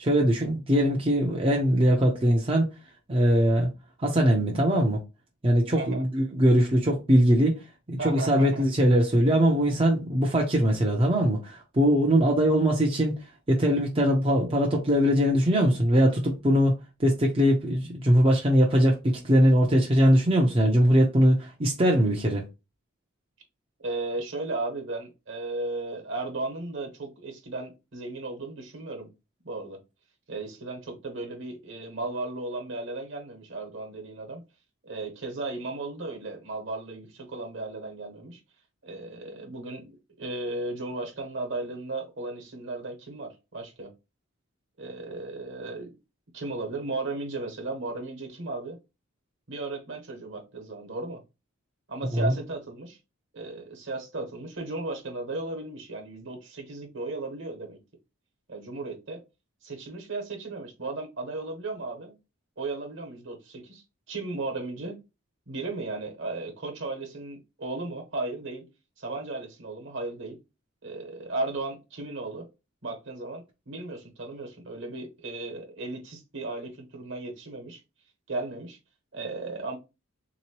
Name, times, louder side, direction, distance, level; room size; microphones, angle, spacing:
voice 1, 0.0-2.7 3.1-3.7 4.0-5.0 5.4-7.6 7.9-13.1 13.5-16.7 17.0-22.4 52.1-52.4, equal, 25° right, 0.6 m, -21 dB
voice 2, 8.0-8.6 23.8-29.1 29.4-29.8 30.3-34.4 34.8-38.4 38.8-43.9 44.8-45.9 46.3-48.8 49.5-51.2 51.9-53.0 53.3-57.8 58.5-59.2 59.6-62.1 62.6-65.0 65.5-68.6 69.0-70.4 70.8-72.5 72.8-77.8 78.3-78.8 79.1-79.8, right 2 dB, 60° right, 1.2 m, -35 dB
3.7 x 2.9 x 2.9 m
head